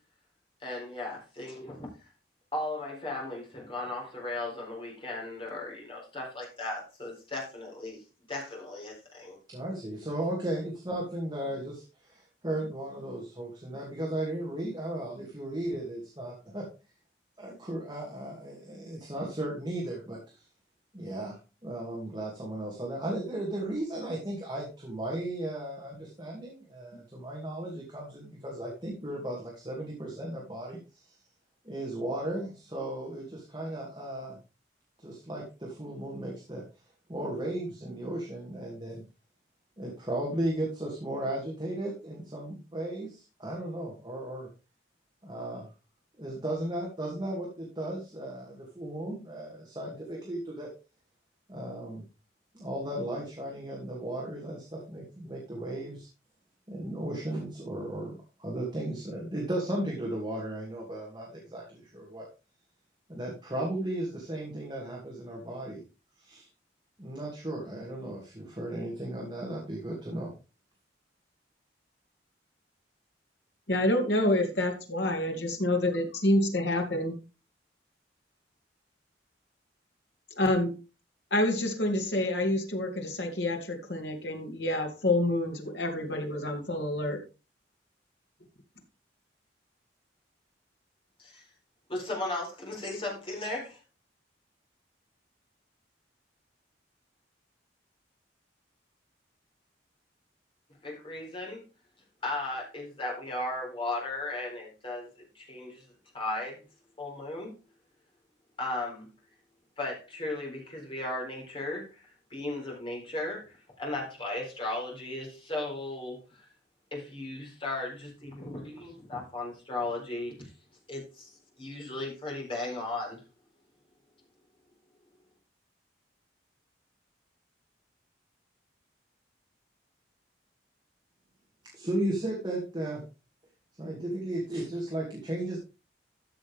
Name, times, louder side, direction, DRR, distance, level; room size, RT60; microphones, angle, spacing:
voice 1, 0.6-1.9 2.5-8.0 8.3-9.4 91.2-91.4 91.9-93.8 100.8-101.6 102.2-105.1 105.3-105.8 106.1-106.6 107.0-107.5 108.6-109.1 109.8-116.4 116.9-120.5 120.9-121.3 121.6-123.2, left 2 dB, 30° left, -2 dB, 4.1 m, -36 dB
voice 2, 9.5-16.7 17.4-20.4 20.9-21.4 21.6-31.2 31.6-34.4 35.0-36.6 37.1-39.0 39.8-44.5 45.2-45.7 46.2-50.7 51.5-52.0 52.5-56.1 56.7-62.3 63.1-65.8 66.2-66.5 67.0-70.3 131.7-133.0 133.8-135.6, right 1 dB, 25° right, -3 dB, 2.6 m, -35 dB
voice 3, 73.7-77.1 80.4-80.7 81.3-87.2, left 1 dB, 65° left, 3 dB, 2.6 m, -28 dB
14.0 x 6.3 x 3.6 m, 0.32 s
head